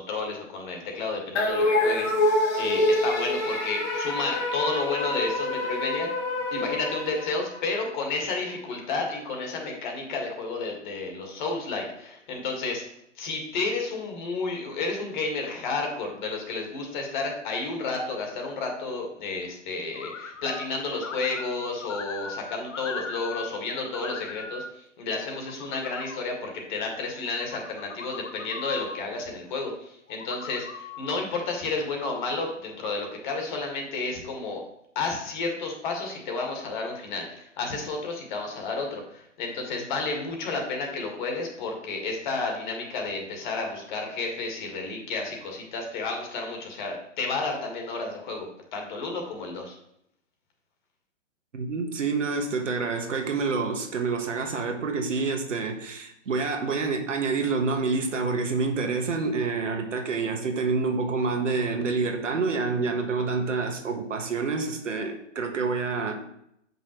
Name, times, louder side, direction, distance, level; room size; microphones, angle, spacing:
voice 1, 0.0-6.1 6.5-12.8 13.2-34.6 34.9-49.7, left 3 dB, 40° left, 1.7 m, -31 dB
sound 1, 1.4-7.9, left 1 dB, 10° left, 0.5 m, -26 dB
sound 2, 19.9-20.7 20.9-23.6 23.8-24.7 25.2-26.2 27.1-29.0 30.1-31.2, left 5 dB, 80° left, 0.9 m, -39 dB
voice 2, 51.5-66.1, right 4 dB, 70° right, 1.3 m, -27 dB
7.5 x 5.4 x 3.0 m
figure-of-eight pair, 130°, 38 cm